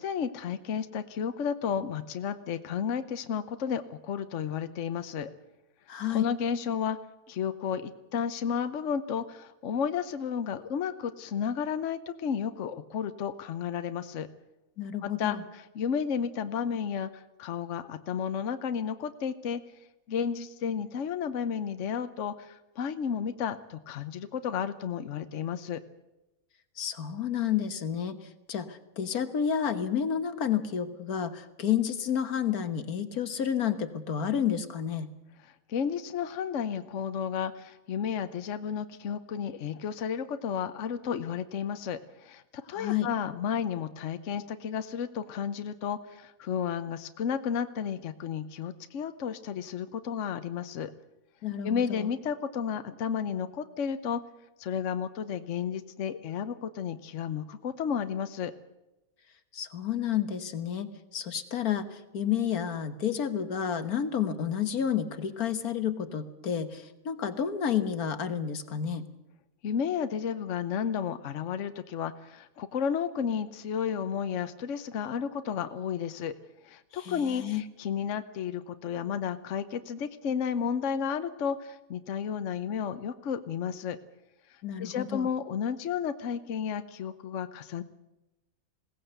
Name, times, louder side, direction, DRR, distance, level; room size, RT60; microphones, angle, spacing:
voice 1, 0.0-5.3 6.1-7.0 7.3-14.3 15.0-19.6 20.1-25.8 35.7-50.9 51.6-54.2 54.6-58.5 69.6-76.3 76.6-84.0 84.8-87.8, left 7 dB, 60° left, 10 dB, 1.1 m, -32 dB
voice 2, 5.9-6.3 14.8-15.4 26.8-35.1 42.7-43.1 51.4-52.1 59.5-69.1 76.9-77.6 84.6-85.3, left 8 dB, 85° left, 9 dB, 1.8 m, -30 dB
21.5 x 17.5 x 8.0 m, 0.98 s
omnidirectional pair, 1.5 m